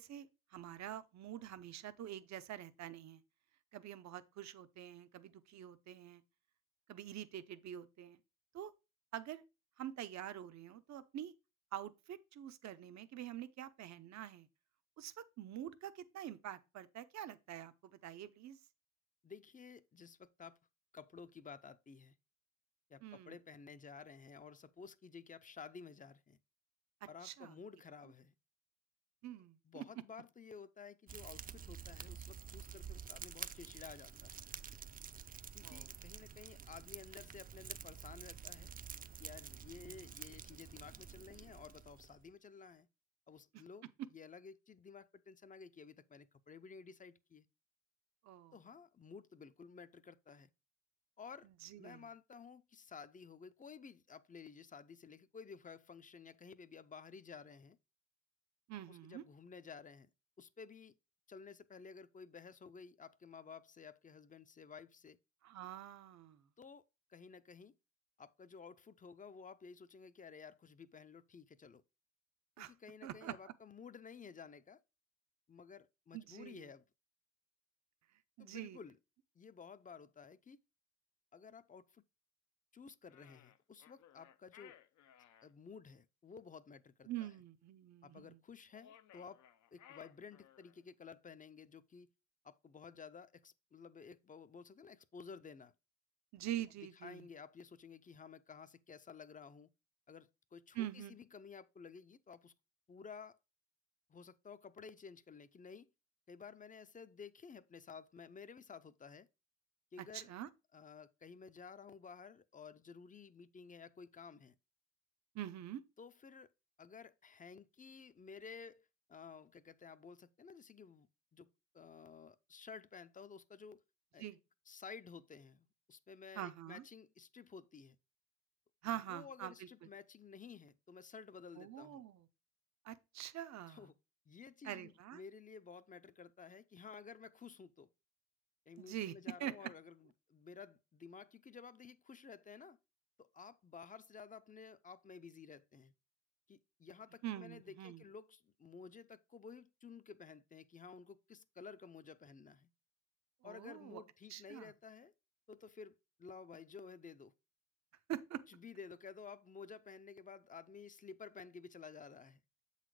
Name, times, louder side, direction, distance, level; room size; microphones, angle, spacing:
voice 1, 0.0-3.2 3.7-6.2 6.9-8.2 8.5-8.7 9.1-9.4 9.8-11.3 11.7-14.5 15.0-18.6 23.0-23.4 27.2-27.6 29.2-29.8 35.6-35.9 39.8-40.1 48.2-48.5 51.4-52.0 58.7-59.2 65.4-66.4 72.6-72.7 73.0-73.5 76.1-76.7 78.4-78.8 87.1-88.4 96.3-97.3 100.7-101.2 110.0-110.5 115.3-115.8 124.2-124.4 126.4-126.8 128.8-129.5 131.6-132.3 132.8-133.8 134.6-135.2 138.8-139.1 139.4-139.7 147.2-148.0 153.4-154.0 154.3-154.7 158.1-158.4, right 12 dB, 65° right, 0.7 m, -46 dB
voice 2, 19.2-20.6 20.9-22.1 22.9-26.4 27.1-28.3 29.6-34.4 35.5-38.7 39.2-42.9 43.3-47.5 48.5-50.5 51.2-51.5 51.8-57.8 58.9-60.1 60.4-60.9 61.3-65.2 66.6-66.8 67.1-67.8 68.2-71.8 72.6-74.8 75.5-76.8 78.4-79.0 79.4-80.6 81.3-82.0 82.7-84.8 85.4-87.3 88.0-89.4 89.7-92.1 92.4-95.7 97.0-99.7 100.1-102.5 102.9-103.4 104.1-105.9 106.3-109.3 109.9-110.3 110.7-114.6 116.0-116.5 116.8-121.1 121.3-123.8 124.1-124.2 124.7-128.0 129.1-132.0 133.7-133.9 134.3-137.9 138.7-142.8 143.2-145.9 146.5-152.7 153.4-155.1 155.5-157.3 158.5-162.4, left 5 dB, 25° left, 0.5 m, -54 dB
Fire, 31.1-42.2, right 7 dB, 30° right, 0.5 m, -50 dB
sound 1, 83.1-85.5 88.7-90.8, left 10 dB, 75° left, 0.7 m, -62 dB
7.5 x 4.1 x 4.7 m
cardioid pair, 90°, 30 cm